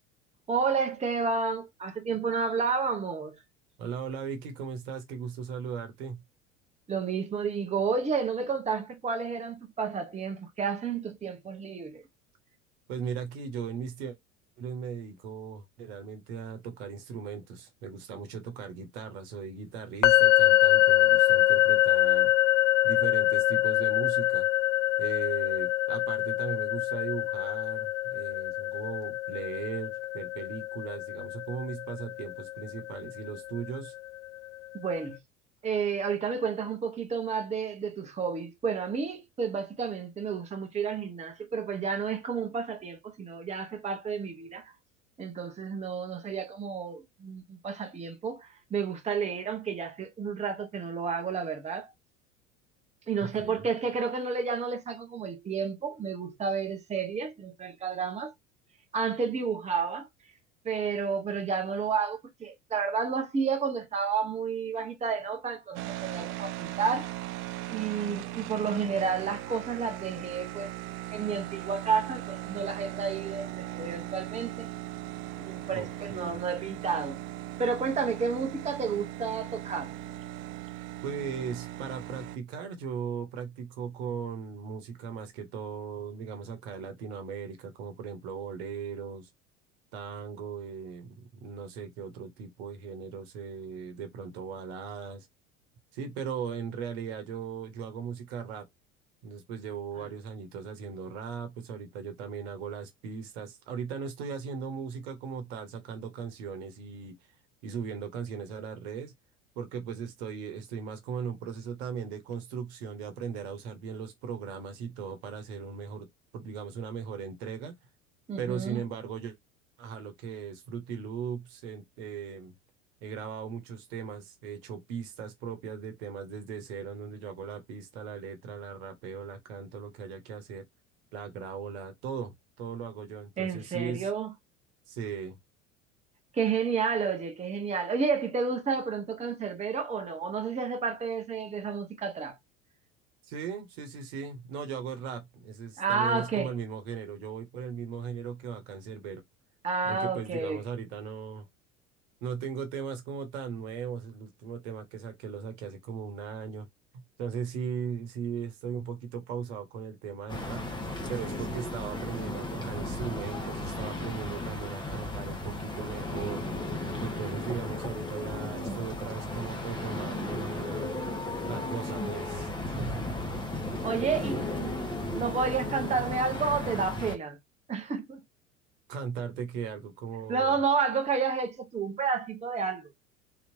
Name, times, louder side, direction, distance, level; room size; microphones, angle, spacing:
voice 1, 0.5-3.4 6.9-12.0 34.7-35.2 35.6-44.7 45.2-51.9 53.1-58.3 58.9-60.1 60.6-67.1 67.7-70.7 71.1-74.7 75.4-77.2 77.6-79.9 118.3-118.8 133.4-134.3 136.3-142.3 145.8-146.5 149.6-150.6 173.8-174.7 175.1-177.4 177.7-178.2 180.3-182.9, right 5 dB, 20° right, 1.0 m, -31 dB
voice 2, 3.8-6.2 12.9-14.2 14.6-22.3 22.8-24.5 25.0-33.9 53.2-53.7 75.7-76.4 81.0-89.3 89.9-95.3 95.9-98.7 99.2-107.2 107.6-109.1 109.6-116.1 116.3-117.7 118.4-119.4 119.8-122.5 123.0-130.6 131.1-134.1 134.9-135.4 143.3-149.2 149.8-151.5 152.2-156.7 156.9-160.7 161.1-166.4 167.0-170.9 171.5-173.1 178.9-180.6, right 7 dB, 60° right, 1.2 m, -38 dB
sound 1, 20.0-33.9, left 15 dB, 70° left, 0.6 m, -25 dB
Nespresso Machine Brewing, 65.8-82.4, right 16 dB, 35° right, 0.4 m, -39 dB
sound 2, 160.3-177.1, left 1 dB, 10° left, 1.2 m, -35 dB
3.9 x 3.0 x 2.7 m
figure-of-eight pair, 70°, 36 cm